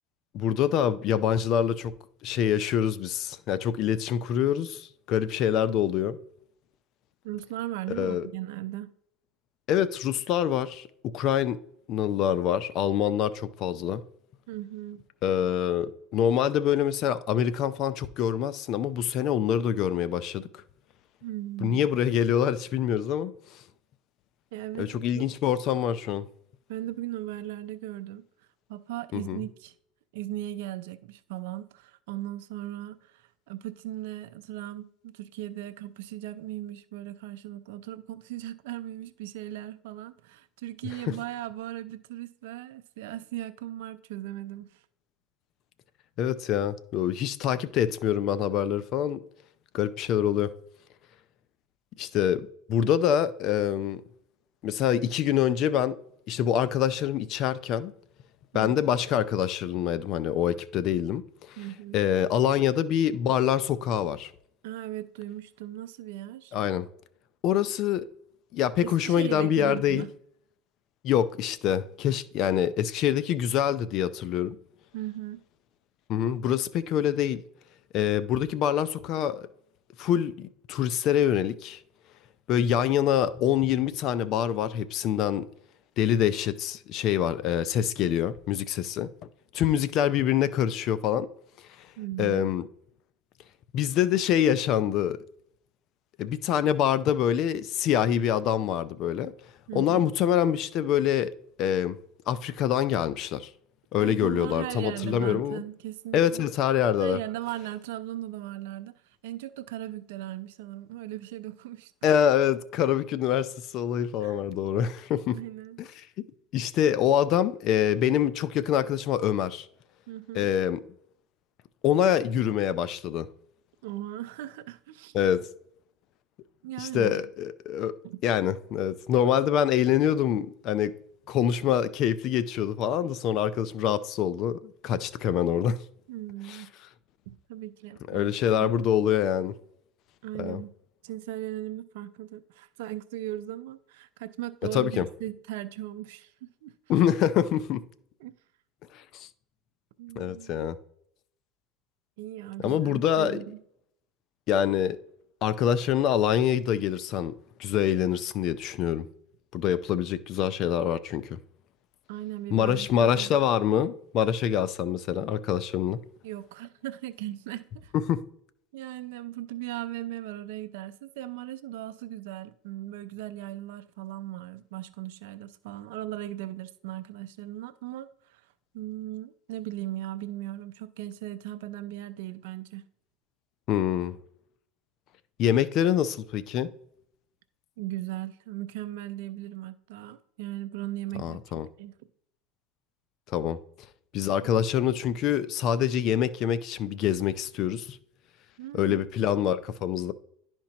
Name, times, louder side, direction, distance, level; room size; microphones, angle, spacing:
voice 1, 0.3-1.9 2.2-6.2 8.0-8.3 9.7-10.9 11.1-11.6 11.9-14.0 15.2-20.5 21.6-23.3 24.8-26.3 29.1-29.4 46.2-49.2 49.7-50.5 52.0-54.0 54.6-56.0 56.3-57.9 58.5-61.2 61.5-61.6 61.9-64.3 66.5-66.9 67.4-68.1 68.5-70.0 71.0-74.6 76.1-77.4 77.9-79.5 80.0-81.8 82.5-85.5 86.0-89.1 89.5-91.3 92.2-92.7 93.7-95.2 96.2-99.3 99.7-101.3 101.6-102.0 102.3-103.5 103.9-105.6 106.1-107.2 112.0-115.4 115.8-116.0 116.5-119.7 120.3-120.8 121.8-123.3 125.1-125.5 126.8-127.9 128.2-130.9 131.3-135.8 136.5-136.6 138.1-139.5 140.3-140.6 144.7-145.1 146.9-147.8 148.9-149.3 150.2-150.8 152.6-153.4 154.5-155.0 155.4-157.3 157.6-159.1 159.5-161.4 162.5-166.0 167.9-168.2 183.7-184.2 185.4-186.7 191.2-191.7 193.3-193.6 194.1-198.0 198.7-200.1, left 10 dB, 55° left, 0.5 m, -25 dB
voice 2, 7.2-8.9 14.5-15.0 21.2-21.8 24.5-25.3 26.7-28.2 28.7-29.7 30.1-44.8 58.5-59.0 61.6-62.0 64.6-66.5 68.8-70.1 74.9-75.4 92.0-92.5 99.7-100.1 104.0-106.4 107.0-108.9 109.2-112.1 114.2-114.4 115.3-115.8 120.1-120.5 123.8-125.1 126.6-127.2 128.0-128.2 136.1-136.7 137.3-138.3 138.6-138.7 140.2-140.7 141.0-146.7 148.2-148.3 150.0-150.7 152.2-153.6 162.1-163.5 166.2-167.9 168.7-178.4 178.7-182.8 187.8-191.9 198.6-199.1, right 14 dB, 80° right, 0.5 m, -38 dB
11.5 x 4.4 x 2.9 m
supercardioid pair, 100°, 0 cm